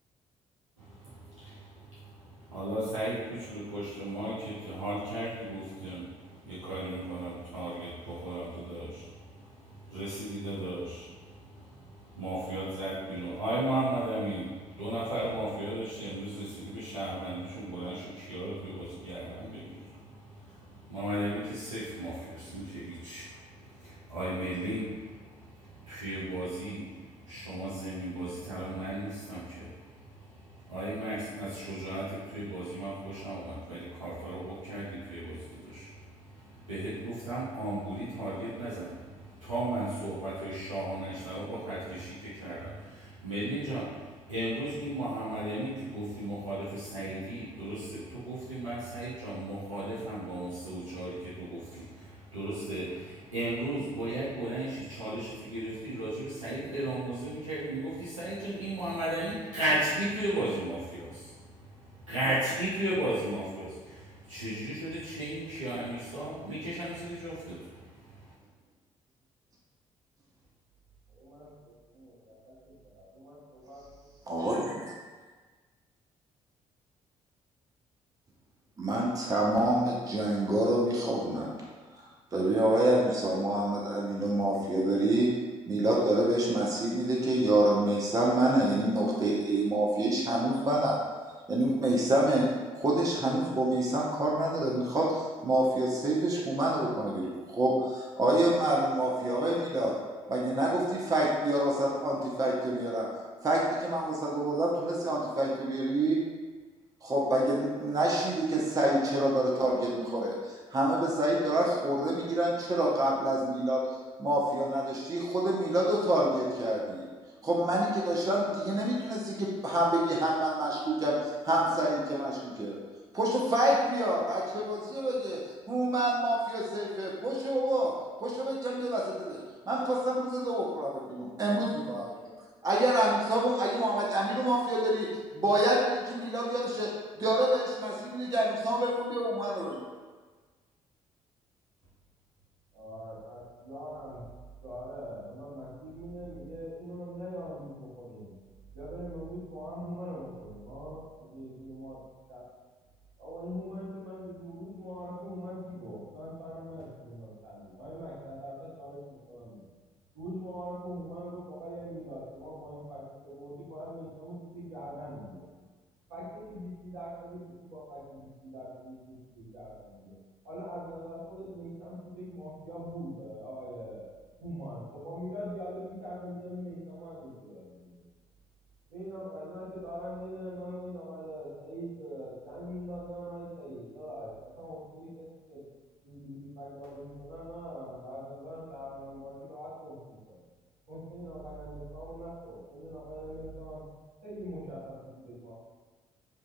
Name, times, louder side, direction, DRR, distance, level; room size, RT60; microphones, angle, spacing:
voice 1, 0.8-61.3 62.0-68.2, right 1 dB, 90° right, -11 dB, 0.4 m, -36 dB
voice 2, 71.2-71.5 71.9-72.1 72.9-73.4 73.6-73.8 142.7-144.2 144.6-148.3 148.7-152.0 152.3-152.4 153.2-159.0 159.3-159.6 160.2-165.5 166.1-169.0 169.3-170.1 170.4-174.0 174.4-177.8 178.9-185.6 186.0-190.2 190.9-193.8 194.2-194.9 195.2-195.5, equal, 65° right, -10 dB, 1.1 m, -42 dB
voice 3, 74.3-74.6 78.8-81.5 82.3-85.3 85.7-91.0 91.5-92.4 92.7-99.9 100.3-103.1 103.4-106.2 107.0-113.8 114.2-117.0 117.4-121.2 121.4-122.8 123.1-125.4 125.7-127.9 128.2-129.4 129.7-132.1 132.6-135.1 135.3-136.9 137.2-139.8, right 1 dB, 20° right, -3 dB, 0.5 m, -27 dB
2.6 x 2.2 x 2.2 m, 1.4 s
figure-of-eight pair, 45°, 16 cm